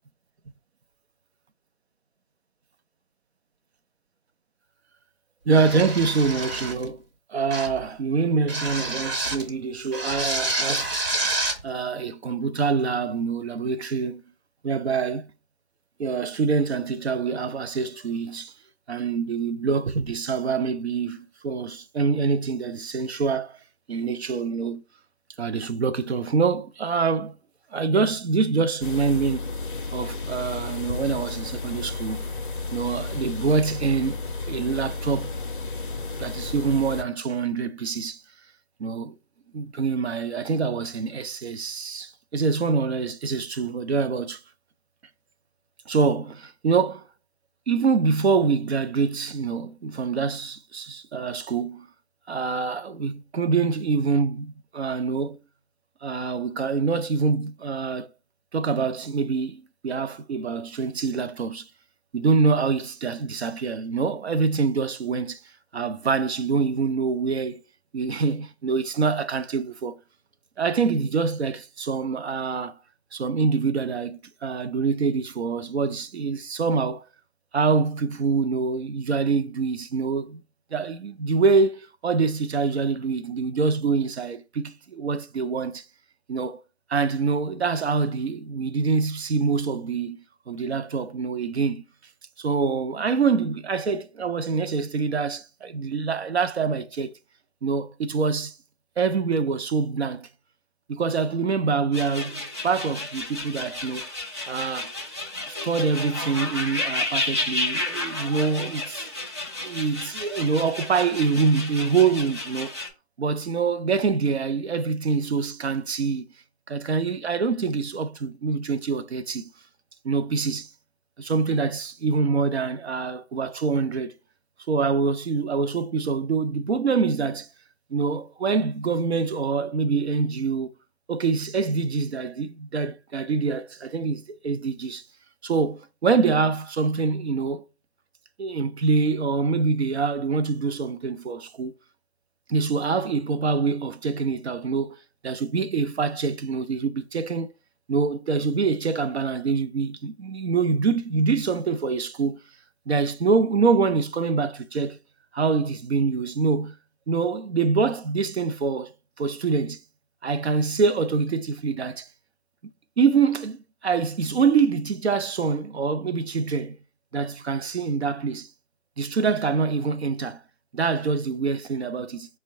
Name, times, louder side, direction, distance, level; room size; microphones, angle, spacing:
sound 1, 5.5-6.9 7.5-7.8 8.5-9.5 9.9-11.6, right 2 dB, 55° right, 1.2 m, -28 dB
voice 1, 5.5-7.0 7.3-11.0 11.6-14.2 14.6-15.3 16.0-18.5 18.9-23.6 23.9-24.8 25.4-27.3 27.7-29.5 29.9-32.2 32.7-34.2 34.5-35.4 36.2-38.2 38.8-39.2 39.5-44.4 45.9-47.0 47.7-51.9 52.3-55.4 56.0-58.1 58.5-61.7 62.1-65.4 65.7-67.6 67.9-70.0 70.6-72.8 73.1-77.0 77.5-80.4 80.7-85.8 86.3-86.6 86.9-90.2 90.5-91.8 92.4-97.1 97.6-98.5 99.0-100.3 100.9-104.1 104.5-104.9 105.5-109.1 109.6-112.7 113.2-116.3 116.7-119.5 120.0-120.7 121.2-124.1 124.7-127.5 127.9-130.7 131.1-135.0 135.4-137.6 138.4-141.7 142.5-145.0 145.2-147.5 147.9-152.4 152.9-155.0 155.3-156.7 157.1-158.9 159.2-159.8 160.2-162.1 163.0-166.8 167.1-168.5 169.0-170.4 170.7-172.3, right 5 dB, 70° right, 0.6 m, -25 dB
sound 2, 28.8-37.0, left 3 dB, 50° left, 0.5 m, -32 dB
sound 3, 101.9-112.9, left 2 dB, 25° right, 0.6 m, -32 dB
4.5 x 2.2 x 4.4 m
hypercardioid pair, 175°, 33 cm